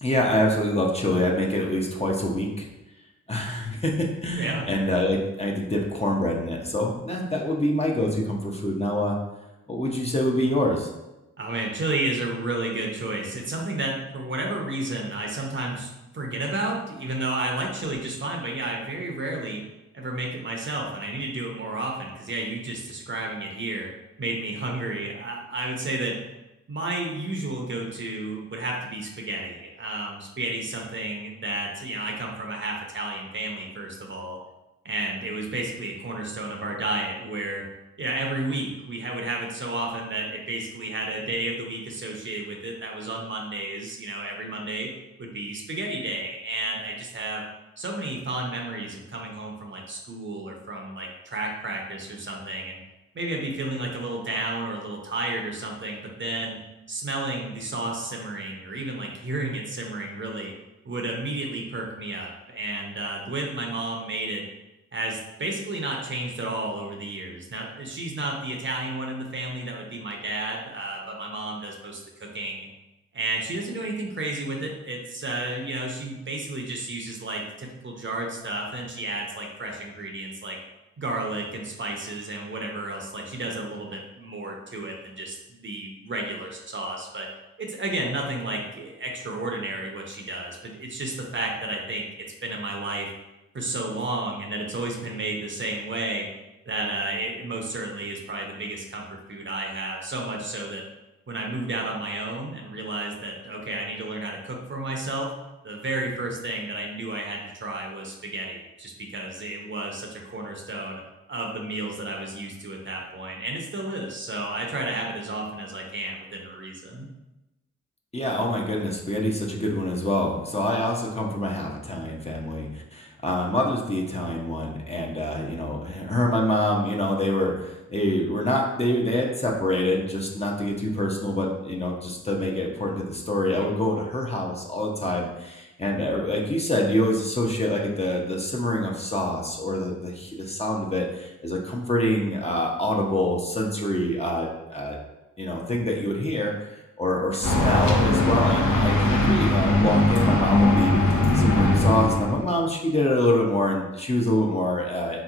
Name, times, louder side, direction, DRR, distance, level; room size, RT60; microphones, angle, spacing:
voice 1, 0.0-2.7 3.3-3.9 4.2-9.2 9.7-10.9 118.1-145.0 145.4-146.7 147.0-155.2, left 1 dB, 20° left, -1 dB, 0.7 m, -26 dB
voice 2, 4.3-4.7 11.4-19.6 19.9-23.9 24.2-26.2 26.7-34.4 34.8-37.6 38.0-44.9 45.2-47.5 47.8-52.8 53.1-56.6 56.9-60.5 60.8-64.4 64.9-72.7 73.1-80.6 81.0-87.3 87.6-92.0 92.4-93.1 93.5-96.3 96.7-100.8 101.3-105.3 105.6-111.0 111.3-117.1 133.6-133.7, right 2 dB, 40° right, 1 dB, 0.7 m, -32 dB
sound 1, 147.4-152.4, left 1 dB, 65° left, 0.8 m, -20 dB
3.4 x 2.9 x 2.5 m, 0.97 s
supercardioid pair, 40°, 31 cm